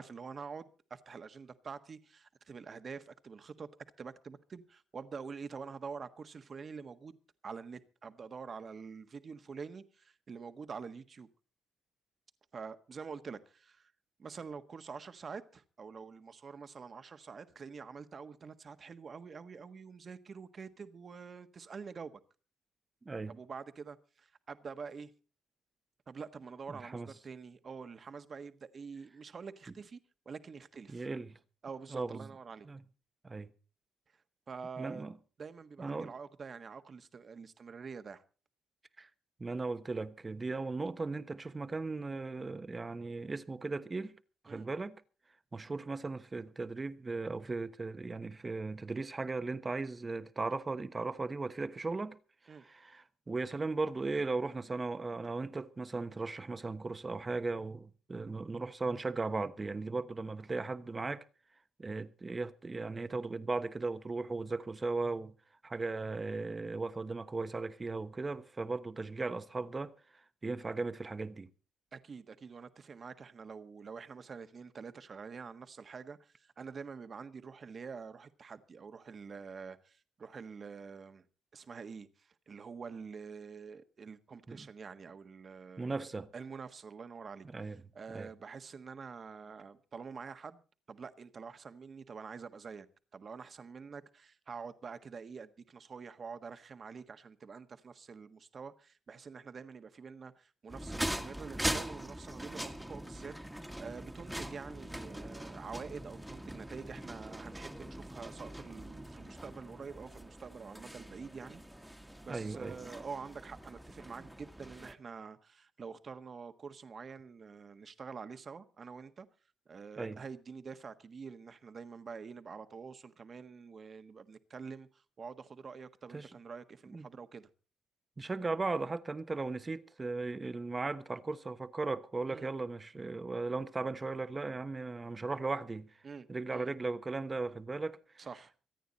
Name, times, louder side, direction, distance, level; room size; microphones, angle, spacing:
voice 1, 0.0-3.7 4.0-7.2 7.4-11.3 12.5-13.9 14.2-22.2 23.3-25.1 26.1-30.0 30.2-31.1 31.6-32.7 34.5-35.1 35.4-38.2 44.5-44.7 52.5-52.6 71.9-81.2 81.5-86.1 86.3-90.6 90.9-92.9 93.1-119.3 119.7-127.5 132.3-132.5 136.0-136.7 138.2-138.5, right 5 dB, 40° right, 1.5 m, -47 dB
voice 2, 23.0-23.4 26.7-27.1 30.9-31.4 31.9-32.3 32.6-32.8 33.2-33.5 34.8-35.1 35.8-36.1 39.0-39.1 39.4-44.2 44.4-45.0 45.5-52.2 52.6-61.2 61.8-65.3 65.6-69.9 70.4-71.5 84.5-84.7 85.8-86.3 87.4-87.8 88.1-88.3 112.3-112.8 120.0-120.2 126.1-126.2 126.9-127.1 128.2-135.9 136.3-138.3, right 3 dB, 25° right, 1.1 m, -37 dB
sound 1, 100.7-115.0, equal, 5° right, 1.7 m, -42 dB
25.5 x 9.3 x 4.2 m
cardioid pair, 90°, 0 cm